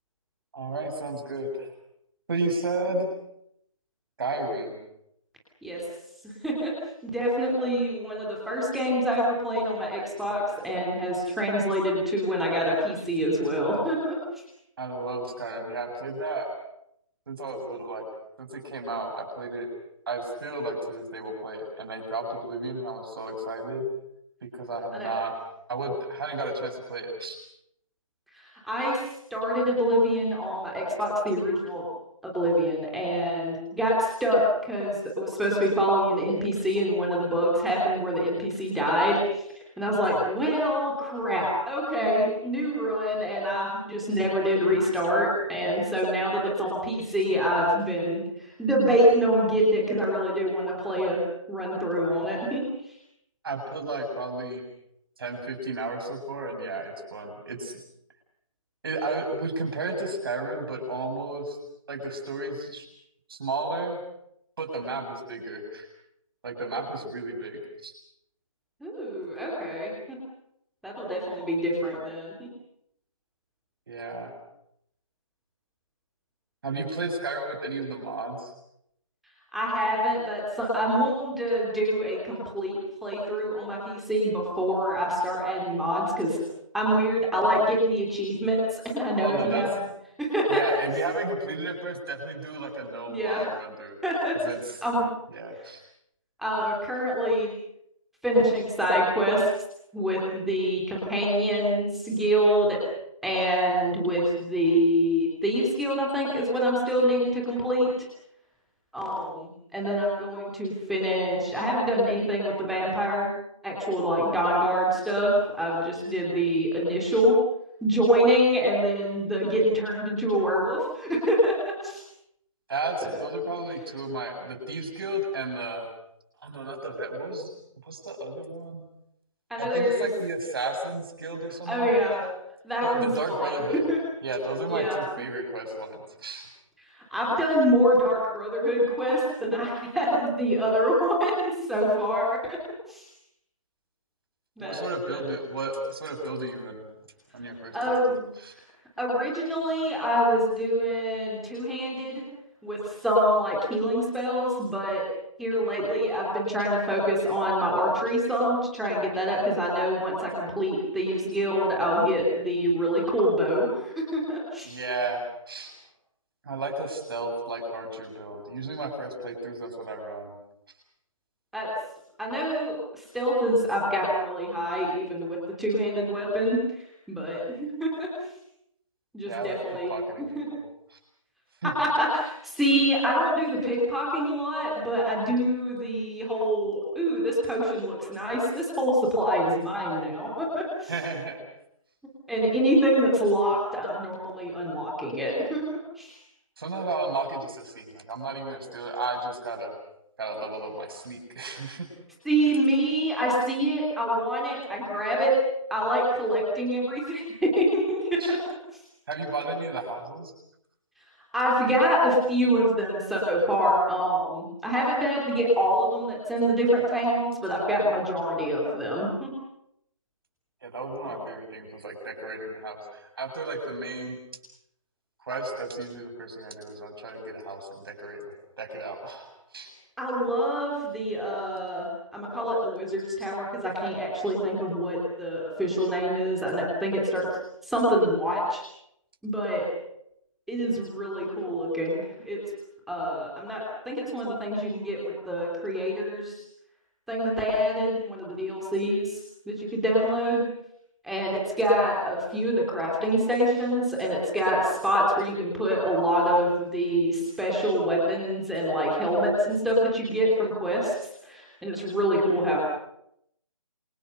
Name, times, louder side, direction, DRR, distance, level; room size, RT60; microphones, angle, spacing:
voice 1, 0.5-1.7 2.3-3.1 4.2-4.8 14.8-16.5 17.3-18.1 18.4-19.7 20.1-23.9 24.4-25.4 25.7-27.4 53.4-54.6 55.2-57.8 58.8-61.6 61.9-62.9 63.3-64.0 64.6-65.9 66.4-67.9 73.9-74.3 76.6-78.5 89.2-89.7 90.5-94.0 94.3-94.8 95.3-95.8 122.7-125.9 126.4-127.5 127.8-128.8 129.6-132.3 132.8-133.8 134.2-136.5 144.6-146.9 147.3-148.2 148.4-148.5 164.6-165.7 166.4-170.4 179.2-180.6 180.9-181.0 181.6-181.7 190.9-191.4 196.6-199.7 200.2-201.9 208.2-208.4 209.1-210.3 220.6-224.2 225.2-229.7, right 2 dB, 40° right, 4 dB, 7.7 m, -33 dB
voice 2, 6.2-6.7 7.0-14.2 24.9-25.1 28.3-31.9 32.2-39.5 39.8-51.2 51.5-53.0 68.8-70.2 70.8-72.5 79.5-86.4 86.7-89.8 90.2-90.8 93.1-93.5 94.0-94.4 94.8-95.1 96.4-97.5 98.2-99.5 99.9-102.8 103.2-107.9 108.9-113.3 113.6-117.4 117.8-122.0 123.0-123.1 129.5-130.1 131.7-132.2 132.6-133.5 133.9-134.0 134.7-135.0 137.1-142.6 142.9-143.0 144.6-144.8 145.1-145.2 147.7-148.3 149.0-152.2 152.6-155.1 155.4-164.7 171.5-171.7 172.2-178.1 179.1-179.9 180.2-180.5 181.6-190.9 192.3-195.6 196.0-196.2 202.2-205.3 205.7-208.4 211.3-219.3 221.0-221.2 230.0-237.3 237.6-238.6 239.2-239.7 240.5-242.4 242.9-246.4 247.1-249.2 249.5-250.4 251.0-260.9 261.2-262.6, equal, ahead, -4 dB, 3.1 m, -26 dB
28.0 x 26.0 x 6.7 m, 0.75 s
figure-of-eight pair, 170°, 18 cm